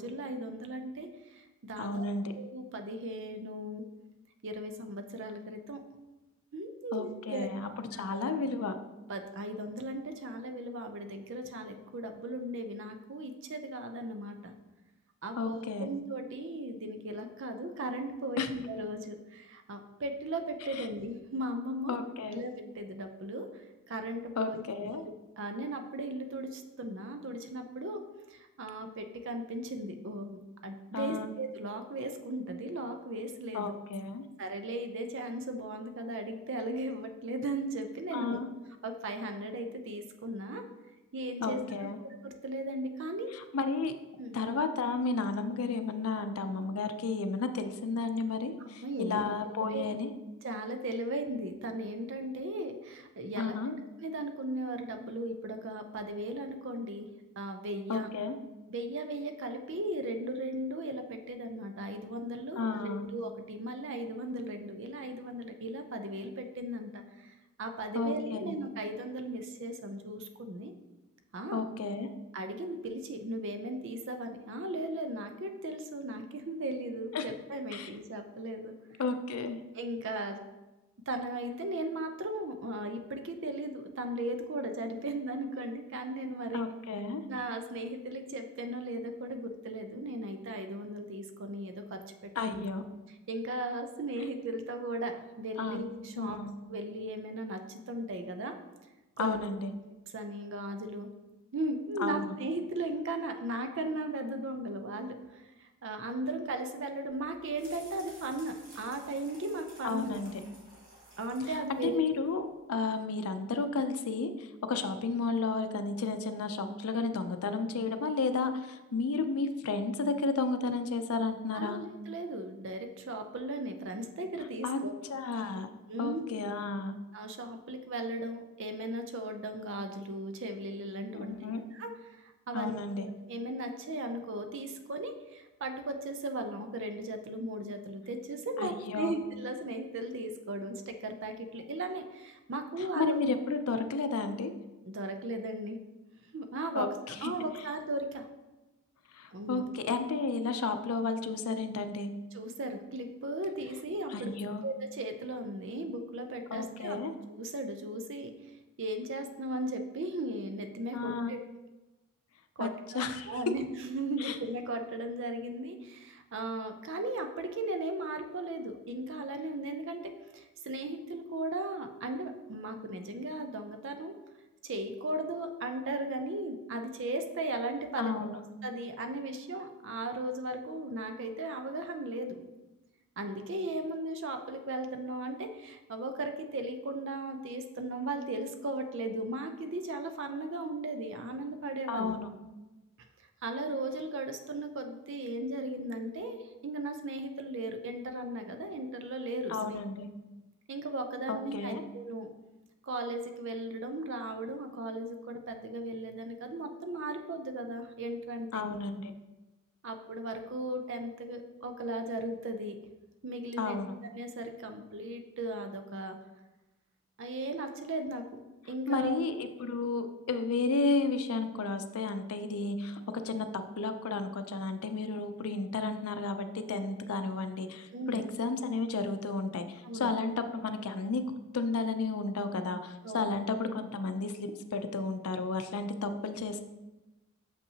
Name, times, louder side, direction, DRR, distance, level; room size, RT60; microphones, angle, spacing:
voice 1, 0.0-2.0 2.3-3.8 4.4-5.8 6.5-7.5 7.9-8.2 9.1-14.5 15.2-22.0 22.3-24.9 25.4-28.0 28.3-33.7 34.4-38.4 38.8-40.6 41.1-43.3 44.2-44.4 48.8-49.2 49.7-49.8 50.4-53.6 54.0-57.1 57.4-58.1 58.7-67.3 67.6-70.7 71.3-71.7 72.3-78.7 79.7-80.4 81.1-86.6 87.3-92.6 93.3-96.4 96.7-98.5 99.2-99.4 100.1-101.1 101.5-110.1 111.2-112.0 121.5-124.9 125.9-126.3 127.1-143.2 144.8-145.8 146.3-146.9 147.2-148.3 149.3-149.7 152.3-154.3 154.6-157.0 157.3-158.3 158.8-161.4 162.6-174.1 174.6-178.1 178.6-182.4 183.2-192.1 193.4-199.8 200.7-202.3 202.8-208.8 209.8-212.8 213.2-213.8 214.1-216.2 217.2-218.2 218.7-219.2 227.9-228.2 229.8-230.2 233.0-233.4, right 1 dB, 60° right, 7 dB, 0.6 m, -37 dB
voice 2, 1.8-2.3 6.9-8.8 15.4-15.9 18.4-18.5 20.8-20.9 21.9-22.4 24.4-25.0 30.9-31.3 33.5-34.2 38.1-38.5 41.4-42.0 43.3-43.9 44.3-50.1 53.4-53.7 57.9-58.4 62.6-63.1 67.9-68.5 71.5-72.1 77.1-77.2 77.7-77.9 79.0-79.6 86.5-87.2 92.4-92.8 95.6-95.8 96.2-96.5 99.2-99.7 102.0-102.3 109.8-110.3 111.8-121.8 124.6-124.8 125.1-125.7 126.0-127.0 131.1-131.6 132.5-133.1 138.6-139.1 143.0-144.5 146.7-147.3 149.1-152.1 154.1-154.6 156.5-157.1 160.9-161.3 162.6-162.7 162.9-163.3 164.2-164.4 178.0-178.4 191.9-192.3 199.5-200.1 201.3-201.8 208.5-209.1 213.6-213.9 218.9-223.0 223.2-231.2 231.5-236.6, left 4 dB, 85° left, 9 dB, 0.5 m, -32 dB
sound 1, 107.1-112.6, right 1 dB, 40° right, 1.5 m, -55 dB
6.8 x 5.4 x 2.8 m, 1.1 s
head